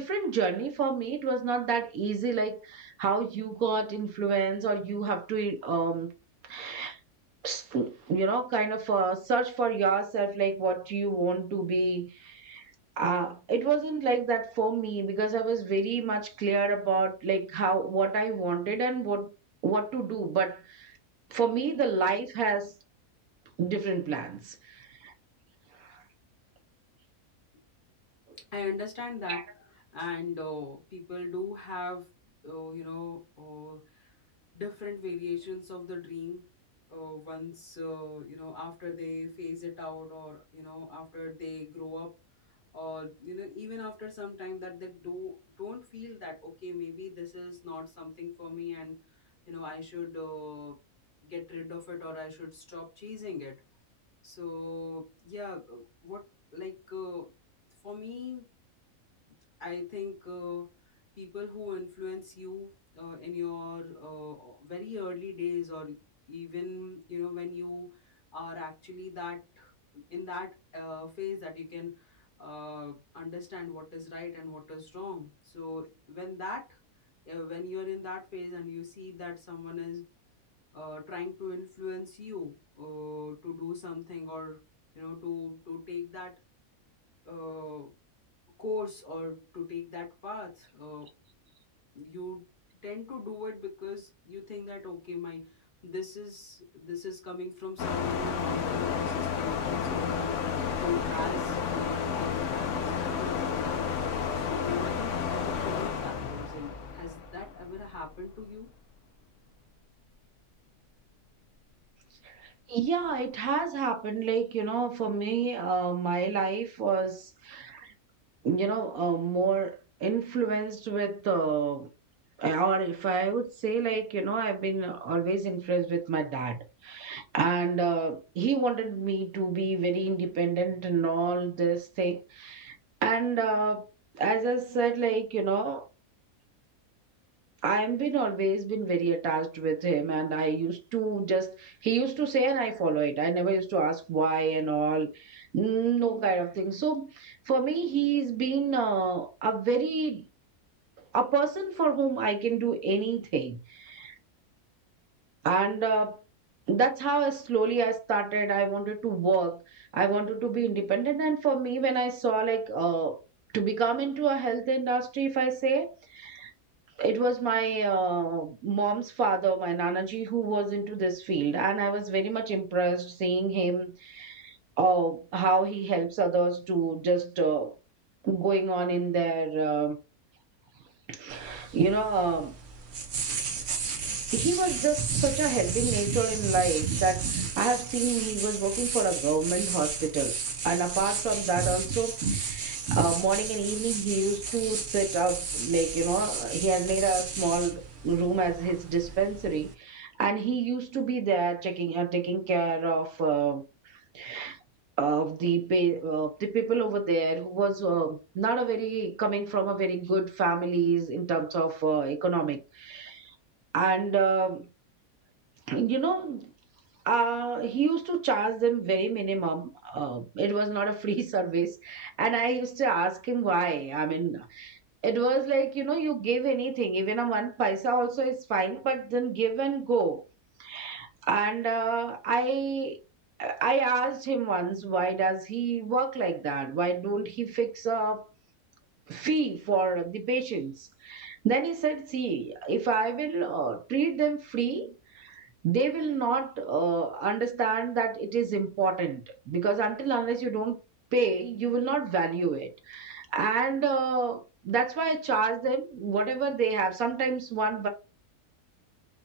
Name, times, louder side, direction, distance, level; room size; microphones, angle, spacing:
voice 1, 0.0-6.1 6.5-7.0 7.4-12.6 13.0-19.3 19.6-20.9 21.3-22.7 23.6-25.1 25.8-26.0 29.3-29.4 112.2-117.9 118.4-119.7 120.0-121.9 122.4-126.6 126.8-132.8 133.0-133.8 134.2-135.8 137.6-150.3 151.1-154.1 155.4-156.2 156.7-163.2 163.5-166.5 167.0-177.7 178.2-180.0 181.1-182.6 184.3-190.3 190.6-204.6 205.0-213.3 213.7-214.7 215.7-216.5 217.0-224.8 225.0-230.2 230.6-233.0 233.4-238.2 239.1-250.8 251.1-257.9, right 4 dB, 80° right, 1.3 m, -28 dB
voice 2, 28.5-32.1 32.4-34.1 34.5-36.5 36.9-42.1 42.7-49.0 49.5-50.8 51.2-53.6 54.2-56.2 56.5-57.3 57.8-58.5 59.6-60.7 61.2-62.7 62.9-66.0 66.3-76.8 77.3-80.0 80.7-84.6 84.9-86.3 87.2-87.9 88.6-91.1 91.9-92.4 92.8-104.0 104.3-108.7, left 4 dB, 40° left, 1.1 m, -39 dB
sound 1, 97.8-108.0, left 6 dB, 65° left, 0.8 m, -31 dB
sound 2, 181.3-199.7, right 6 dB, 60° right, 1.1 m, -33 dB
5.0 x 2.3 x 2.6 m
omnidirectional pair, 1.5 m